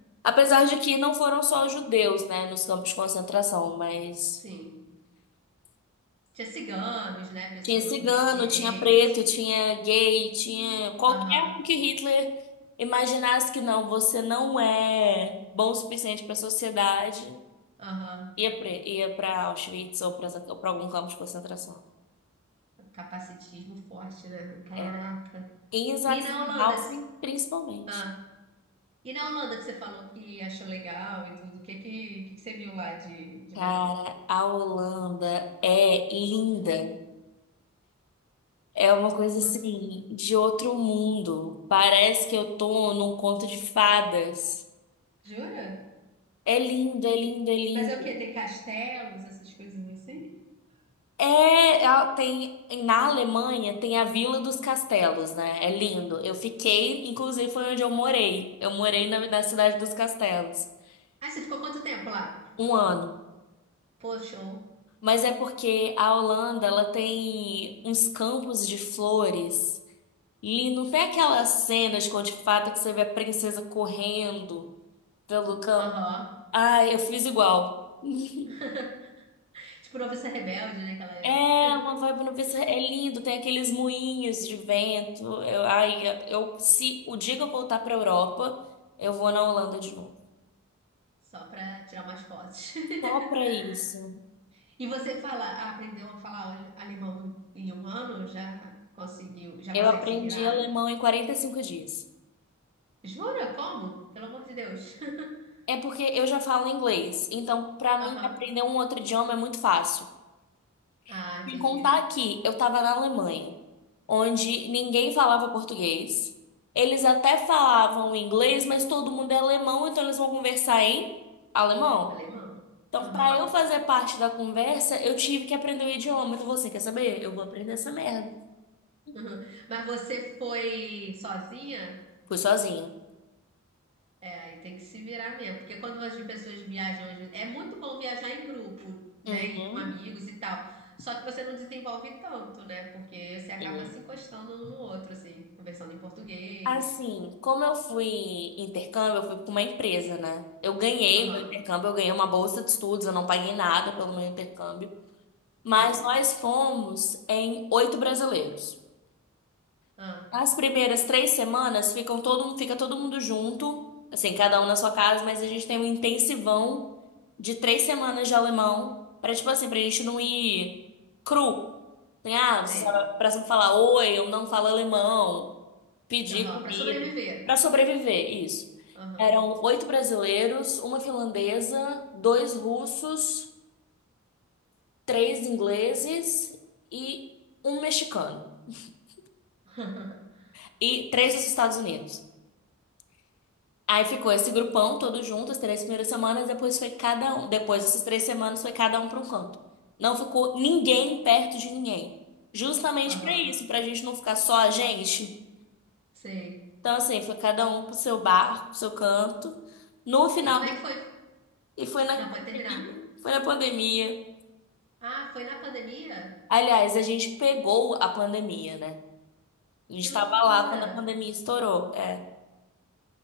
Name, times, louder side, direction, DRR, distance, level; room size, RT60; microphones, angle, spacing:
voice 1, 0.2-4.4 7.6-12.3 12.8-17.4 18.4-21.8 24.8-24.9 25.7-26.2 26.6-27.9 33.6-37.0 38.8-44.5 46.5-47.9 51.2-60.5 62.6-63.1 65.0-69.6 70.4-74.7 75.3-75.9 76.5-77.7 78.0-78.5 81.2-88.5 89.0-90.1 93.0-94.1 99.7-101.9 105.7-110.1 111.5-113.5 114.1-116.2 116.8-121.1 121.5-122.1 122.9-128.3 132.3-132.9 139.3-139.9 143.6-143.9 146.7-154.9 155.6-158.7 160.3-163.8 164.1-166.8 167.4-168.9 169.2-170.8 171.3-171.6 172.2-175.5 176.1-176.9 177.5-178.6 179.2-183.4 185.1-186.5 186.9-187.2 187.6-188.4 188.7-188.9 190.6-192.2 193.9-199.5 200.0-202.1 202.5-205.3 206.8-209.6 210.1-210.6 211.8-212.2 212.7-214.2 216.5-219.0 219.9-222.2, left 7 dB, 75° left, 11 dB, 0.3 m, -25 dB
voice 2, 4.4-4.8 6.3-8.9 11.1-11.5 17.8-18.3 22.9-25.4 26.0-26.8 27.9-28.2 29.0-33.9 39.4-39.5 45.2-45.8 47.7-50.3 61.2-62.3 64.0-64.6 75.5-76.3 78.5-79.3 79.5-81.3 81.6-81.8 82.5-82.7 91.3-93.9 94.5-100.6 103.0-105.6 108.0-108.4 111.1-111.9 122.1-122.6 123.0-123.4 129.1-132.0 134.2-146.9 151.1-151.5 155.8-156.0 160.0-160.3 172.7-172.9 176.3-177.4 178.9-179.3 189.7-190.5 203.1-203.5 206.2-206.6 210.4-211.0 212.1-212.9 215.0-216.3 220.0-221.0, right 2 dB, 30° right, 1 dB, 0.6 m, -37 dB
6.0 x 2.7 x 2.8 m, 1.0 s
head